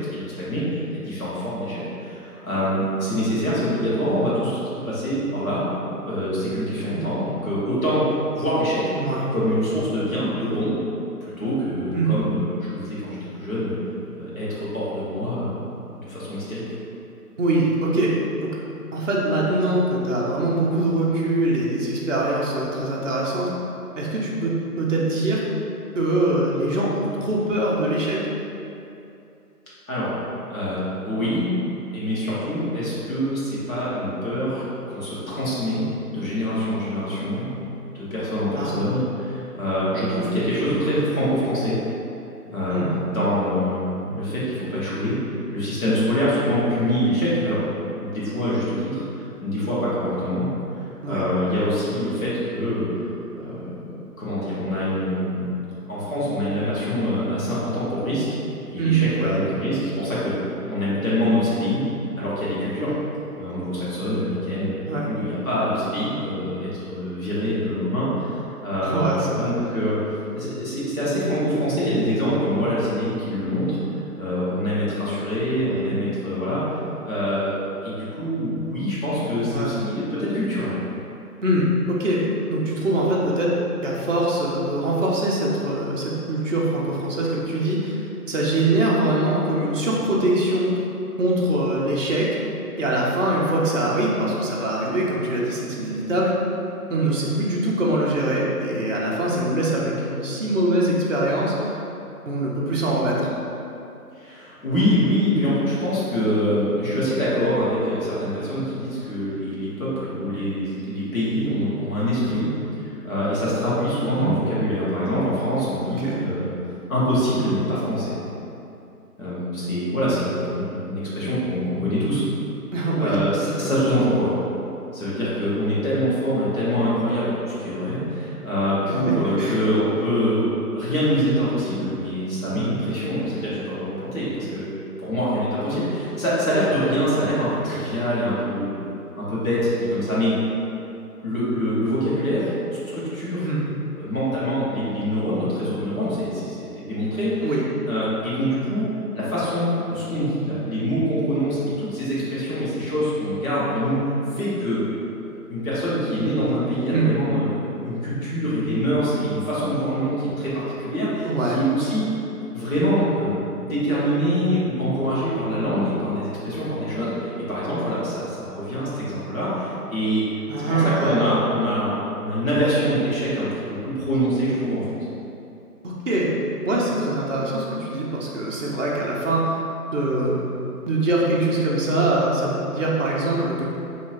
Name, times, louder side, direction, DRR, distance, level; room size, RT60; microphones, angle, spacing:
voice 1, 0.1-4.6 4.8-5.6 6.0-8.0 8.3-8.8 9.3-10.7 11.2-13.8 14.1-15.7 16.0-16.6 29.9-30.2 30.5-31.5 31.9-37.7 37.9-41.8 42.5-47.6 47.9-50.5 50.7-52.9 53.3-55.6 55.9-60.3 60.7-61.8 62.2-62.9 63.4-64.7 65.0-76.6 77.0-80.8 104.2-112.5 112.8-116.5 116.9-118.2 119.2-122.2 123.0-124.3 124.9-134.7 135.0-138.9 139.2-140.3 141.2-142.5 142.9-143.5 144.0-147.5 147.9-154.0 154.3-154.8 155.2-162.1 162.5-170.2 170.6-175.0, equal, 60° left, -9 dB, 1.1 m, -25 dB
voice 2, 17.4-18.1 18.4-18.5 18.9-23.5 24.0-25.4 26.0-28.2 38.6-38.8 42.7-42.9 51.0-51.3 58.8-59.4 64.9-65.1 68.8-69.5 75.7-75.8 79.5-79.7 81.4-82.2 82.5-83.5 83.8-90.7 91.2-92.3 92.8-96.3 96.9-101.7 102.3-103.3 114.1-114.3 116.0-116.2 122.7-123.2 123.5-123.7 129.0-129.6 132.5-132.8 143.4-143.7 147.4-147.7 156.9-157.1 161.2-161.6 170.5-171.2 175.8-176.3 176.7-179.6 179.9-180.5 180.9-183.6, right 1 dB, 55° right, -4 dB, 0.5 m, -23 dB
2.8 x 2.6 x 2.9 m, 2.7 s
figure-of-eight pair, 170°, 47 cm